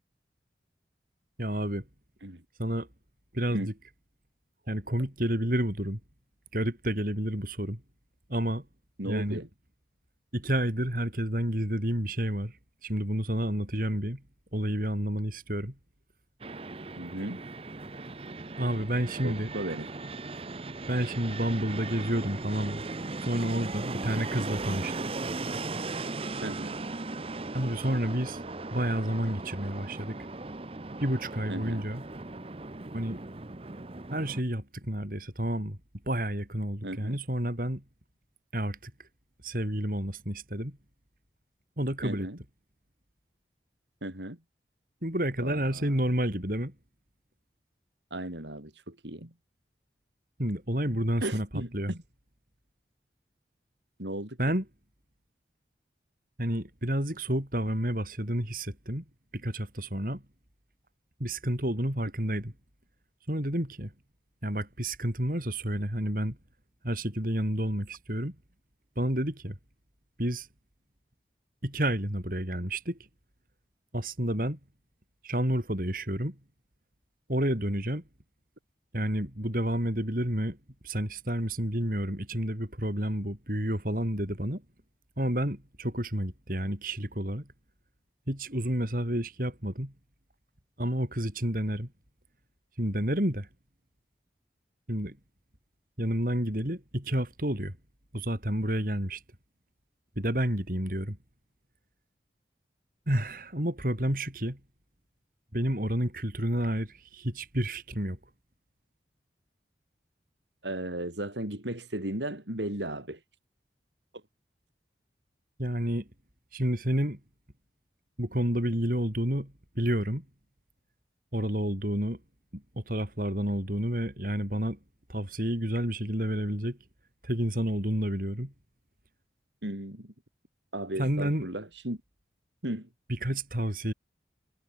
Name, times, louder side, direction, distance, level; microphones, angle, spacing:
voice 1, 1.4-1.8 2.6-2.9 3.3-3.7 4.7-6.0 6.5-7.8 8.3-8.7 9.0-9.4 10.3-12.6 12.8-14.2 14.5-15.7 18.6-19.5 20.9-22.8 23.2-24.9 27.5-28.4 28.7-30.3 31.0-32.0 32.9-33.2 34.1-35.8 36.1-37.8 38.5-39.1 39.4-40.8 41.8-42.3 45.0-46.7 50.4-51.5 51.7-51.9 54.4-54.7 56.4-59.0 59.3-60.2 61.2-62.5 63.3-63.9 64.4-66.4 66.8-68.4 69.0-69.6 70.2-70.5 71.6-73.0 73.9-74.6 75.2-76.4 77.3-78.0 78.9-80.6 80.8-84.6 85.2-87.5 88.3-89.9 90.8-91.9 92.8-93.5 94.9-95.2 96.0-97.7 98.1-99.2 100.2-101.2 103.1-104.6 105.5-108.2 115.6-116.1 116.5-117.2 118.2-120.3 121.3-122.2 122.5-124.8 125.1-126.8 127.2-128.5 131.0-131.5 133.1-133.9, equal, 50° right, 5.4 m, -30 dB
voice 2, 9.0-9.5 16.9-17.4 19.2-19.9 24.1-24.3 26.4-26.8 31.5-31.9 36.8-37.2 42.0-42.4 44.0-44.4 45.4-45.9 48.1-49.3 51.2-52.0 54.0-54.4 110.6-113.2 129.6-130.1 130.7-132.0 132.6-132.9, right 1 dB, 80° right, 5.0 m, -35 dB
Fixed-wing aircraft airplane, 16.4-34.4, right 3 dB, 30° right, 0.8 m, -38 dB
head